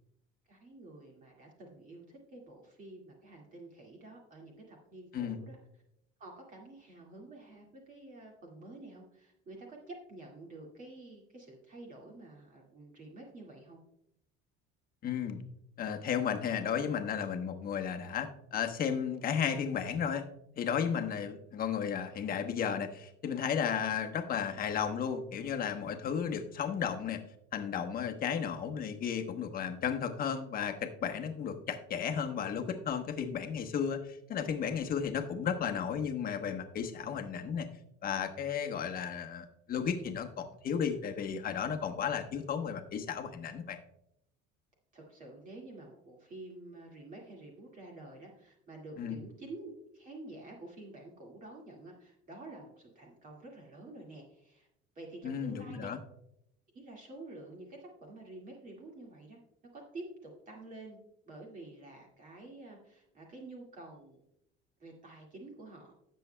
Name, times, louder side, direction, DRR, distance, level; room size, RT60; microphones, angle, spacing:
voice 1, 0.5-5.6 6.2-13.8 44.9-54.7 55.0-55.9 56.7-59.4 59.7-61.0 61.2-64.2 64.8-65.9, right 2 dB, 40° right, -1 dB, 2.0 m, -49 dB
voice 2, 15.0-15.4 15.8-20.2 20.6-27.2 27.5-37.7 38.0-43.8 49.0-49.2 55.2-56.0, left 7 dB, 45° left, 4 dB, 1.0 m, -34 dB
16.5 x 7.4 x 2.2 m, 0.78 s
cardioid pair, 140°, 21 cm